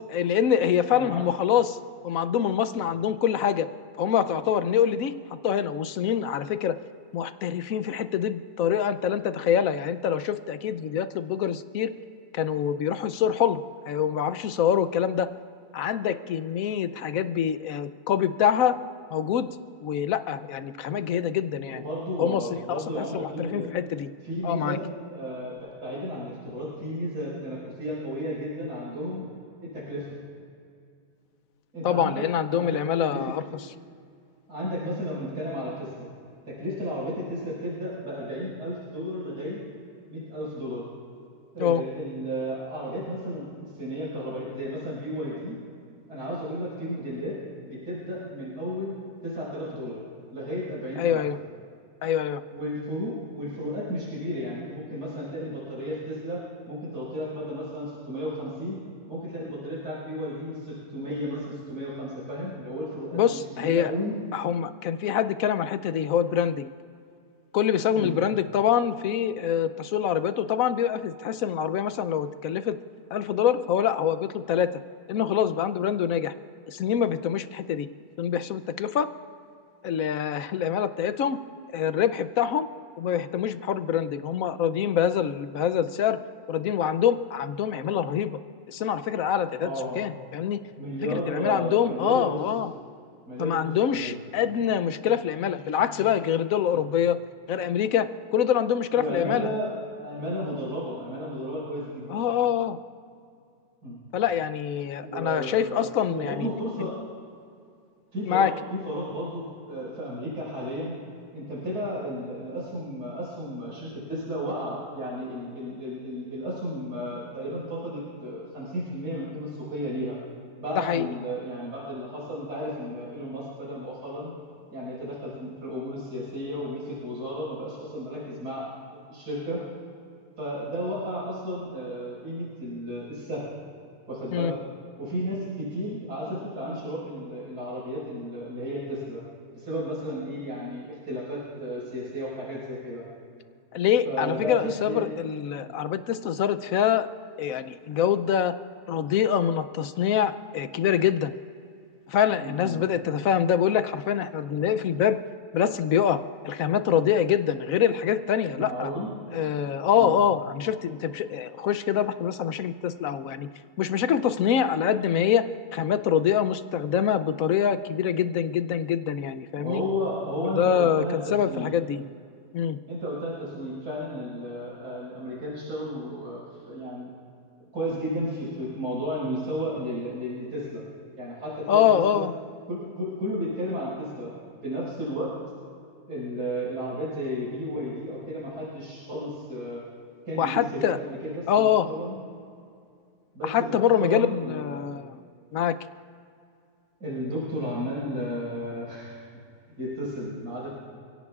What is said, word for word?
لان هي فعلا هم خلاص هم عندهم المصنع، عندهم كل حاجه، فهم تعتبر النقل دي حطوها هنا. والصينيين على فكره محترفين في الحته دي بطريقه انت لن تتخيلها. يعني انت لو شفت اكيد فيديوهات للبلوجرز كتير كانوا بيروحوا يصوروا حلم، يعني ما بيعرفوش يصوروا الكلام ده. عندك كميه حاجات بالكوبي بتاعها موجود، ولا يعني بخامات جيده جدا. يعني هم الصينيين اصلا بيحسوا محترفين في الحته دي. في اه ميزة معاك. آآ ب بعيدًا عن الاختبارات، في ميزة تنافسية قوية جدًا عندهم، التكلفة. أنت طبعا لان عندك عندهم عندك العماله تكلفة ارخص. عندك مثلًا لو هنتكلم على تسلا، تكلفة العربيات التسلا بتبدأ بأربعين ألف دولار لغاية مئة ألف دولار. اه آآ العربيات مثلًا الصينية الكهربائية زي مثلًا بي واي دي، أنا عاوز أقول لك في موديلات بتبدأ من أول تسعة آلاف دولار لغاية ايوه أربعين ألف. ايوه ايوه ايوه والفروق والفروقات مش كبيرة، يعني أنت ممكن مثلًا تلاقي البطارية في تسلا ممكن تغطي لك مدى مثلًا ستمية وخمسين، ممكن تلاقي البطارية بتاعة بي واي دي ستمية مثلًا ستمية وخمسة، فاهم؟ اللي هو الفروقات مش بص كبيرة هي أوي. هم كان في حد اتكلم عن الحته دي، هو البراندنج. كل بيستخدم إمم. البراندنج طبعا في آه، تسويق العربيات. وطبعا بيبقى في تحس ان العربيه مثلا لو اتكلفت ألف دولار، فهو لا هو بيطلب ثلاثه، لانه خلاص بقى عنده براند وناجح. الصينيين ما بيهتموش بالحته دي، لان بيحسبوا التكلفه، ال- العماله بتاعتهم، الربح بتاعهم، وما بيهتموش بحوار البراندنج. هم راضيين بهذا ال- بهذا السعر، وراضيين. وعندهم عندهم عماله رهيبه. الصين على فكره اعلى تعداد سكان، آه. فاهمني؟ فكره مليار العماله آه، عندهم مليار اه اه ونُص، فما مليار ونُص عندهمش تقريبًا. ادنى مشكله في العماله. بالعكس بقى، غير الدول الاوروبيه، غير امريكا، كل دول عندهم مشكله في العماله. وعمالة عمالة مدربة، عمالة مدربة كويس اه جدًا. اه اه إمم. فلا يعني و انا شايف اصلا وبرضه يعني فرصة في فراغ معاك. في فراغ برضه آه، في امريكا حاليا. انت متابع ال- الاسهم اسهم شركه تسلا واقعه، يعني ال ال ال ال الاسهم آه، تقريبا فقدت آه، خمسين في المية من القيمه السوقيه ليها ده بعد حقيقي. ال يعني بعد اللي حصل. انت عارف ان ايلون ماسك بدا مؤخرا يعني يتدخل في في الامور السياسيه، ومسك وزاره ما بقاش اصلا مركز مع الشركه. فده وقع اصلا آه، قيمه ال- السهم، واخد امم بالك؟ وفي ناس كتير عزفت عن شراء ال- العربيات ال- اللي هي تسلا بسبب مثلا ايه، يعني اختلافات آه، سياسية وحاجات زي كده. ليه؟ على فبقى فكره في السايبر احتياج. العربيات تسلا ظهرت فيها يعني جوده رديئه من التصنيع آه، كبيره جدا. فعلا الناس م- بدات تتفاهم ده. بقول لك حرفيا احنا بنلاقي في الباب بلاستيك بيقع، الخامات رديئه جدا غير الحاجات التانيه. لا اه معقول. اه, اه انا شفت انت بش... خش كده بحث بس عن مشاكل تسلا، او يعني مش مشاكل تصنيع على قد ما هي خامات رديئه مستخدمه بطريقه كبيره جدا جدا جدا، يعني ما فاهمني؟ هو هو فده انت قلتها كان سبب في التسويق. الحاجات دي. امم انت قلتها التسويق فعلا. ال- آه، الامريكان اشتغلوا آه، في- يعني كويس جدا في في في موضوع انه يسوق لل- لل- لتسلا. يعني حتى اه تلاقي تسلا اه كل كل- كله بيتكلم عن تسلا في نفس الوقت. ال- العربيات زي بي واي دي او كده ما حدش خالص آه، كان بيبص ليها وحتى قبل كده، بس اه اه مؤخرا بس حتى بره مجال مؤخرا ال- آه، معاك. الدكتور عمال آه، يتصل ما عدا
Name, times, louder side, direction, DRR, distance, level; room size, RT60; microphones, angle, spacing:
voice 1, 0.1-1.8 2.0-3.7 4.0-5.1 5.4-6.8 7.1-11.9 12.3-13.6 13.9-15.3 15.7-18.8 19.1-19.5 19.8-21.8 22.2-22.8 23.1-24.1 24.4-24.8 31.8-33.4 41.6-41.8 51.0-51.4 52.0-52.4 63.1-63.9 64.3-66.7 67.5-72.8 73.1-74.7 75.1-76.3 76.7-77.9 78.2-79.1 79.8-81.4 81.7-82.7 83.0-86.2 86.5-88.4 88.7-89.7 90.0-90.6 91.0-92.7 93.4-97.2 97.5-99.5 102.1-102.8 104.1-106.5 106.8-106.9 108.3-108.5 120.8-121.1 134.3-134.5 143.7-147.1 147.4-148.5 148.9-151.3 152.1-155.2 155.5-158.9 159.3-163.5 163.8-169.8 170.4-172.0 172.5-172.8 181.7-182.3 190.4-191.0 191.5-191.8 193.4-195.2 195.5-195.7, left 9 dB, 65° left, 12 dB, 1.0 m, -25 dB
voice 2, 21.7-23.7 24.2-24.8 25.1-29.2 29.6-30.2 31.7-32.8 33.1-33.3 34.5-36.1 36.5-39.6 40.1-40.9 41.5-45.6 46.1-48.9 49.2-50.0 50.3-51.2 52.5-58.8 59.1-64.1 67.9-68.2 89.6-90.0 90.8-92.4 93.3-94.1 96.7-96.8 98.9-102.2 103.8-104.1 105.0-107.0 108.1-110.9 111.3-120.2 120.6-124.3 124.7-129.6 130.4-133.4 134.1-134.6 135.0-139.2 139.5-143.0 144.0-145.1 145.6-145.7 152.3-152.8 158.5-159.1 159.9-160.2 169.6-171.7 172.9-177.1 177.7-180.8 181.2-182.3 182.7-184.3 184.6-185.3 186.1-189.8 190.3-192.2 193.3-194.8 197.0-199.2 199.8-200.7, equal, 75° right, -8 dB, 5.8 m, -33 dB
28.0 x 17.5 x 2.4 m, 2.4 s
omnidirectional pair, 1.7 m